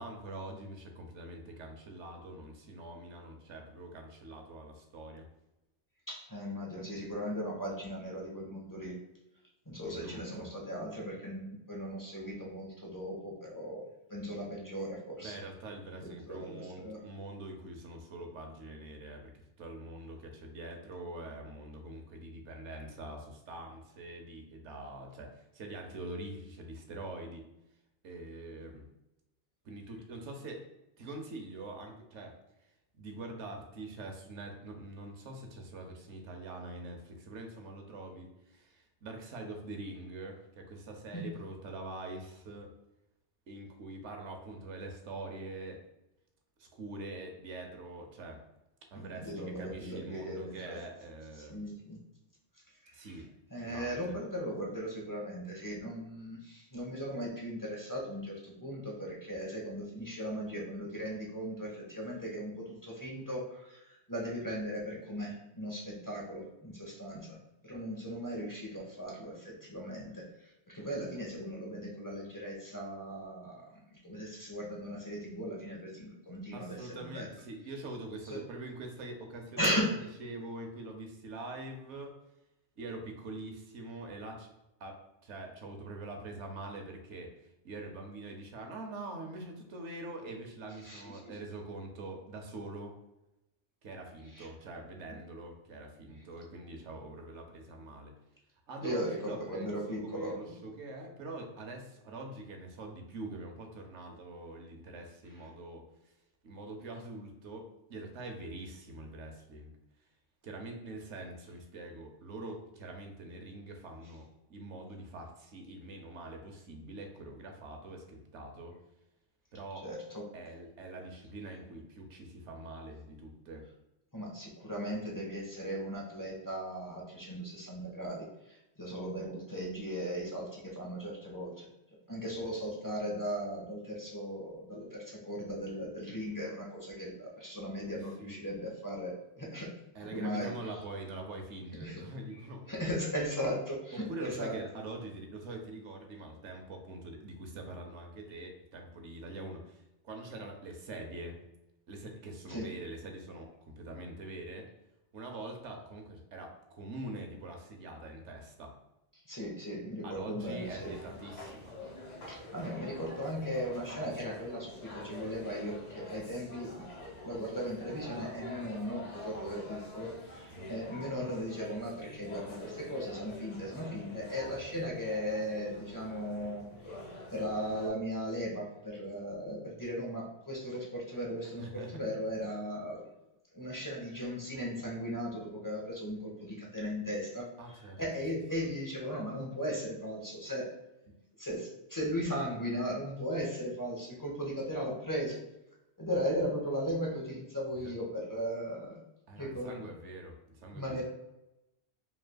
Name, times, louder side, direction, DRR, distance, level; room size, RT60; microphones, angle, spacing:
voice 1, 0.0-5.3 9.8-10.5 15.2-19.3 19.6-27.4 28.0-28.8 29.6-30.6 31.0-32.3 32.9-42.7 43.5-45.8 46.6-48.4 48.9-51.6 52.9-53.3 53.6-54.2 76.5-79.7 80.2-82.2 82.8-84.5 84.8-92.9 93.8-98.2 98.7-106.1 106.4-109.7 110.4-118.8 119.5-119.9 120.3-123.7 132.4-132.6 137.9-138.4 139.9-142.9 143.9-151.4 151.9-154.7 155.1-158.7 160.0-161.8 170.5-170.7 174.5-174.6 181.6-181.9 187.6-188.0 191.1-191.2 197.8-197.9 199.3-201.0, right 2 dB, 75° right, 3 dB, 1.0 m, -44 dB
voice 2, 6.1-8.9 9.7-13.8 14.1-15.3 16.0-17.0 41.1-41.3 48.9-50.8 51.4-52.0 52.9-53.1 53.5-67.4 67.6-70.2 70.7-73.7 74.0-77.3 78.3-78.4 79.6-79.9 90.8-91.3 94.3-94.5 98.8-100.3 119.8-120.2 124.1-131.6 132.1-139.7 140.1-140.5 141.8-141.9 142.3-144.6 152.5-152.7 159.3-160.9 162.2-166.8 167.2-183.0 183.5-190.7 191.4-195.4 196.0-198.9 199.4-199.9 200.7-201.0, equal, 20° left, -3 dB, 0.8 m, -37 dB
sound 1, 160.4-177.9, left 1 dB, 85° left, 1.4 m, -46 dB
5.0 x 3.2 x 2.2 m, 0.93 s
omnidirectional pair, 1.2 m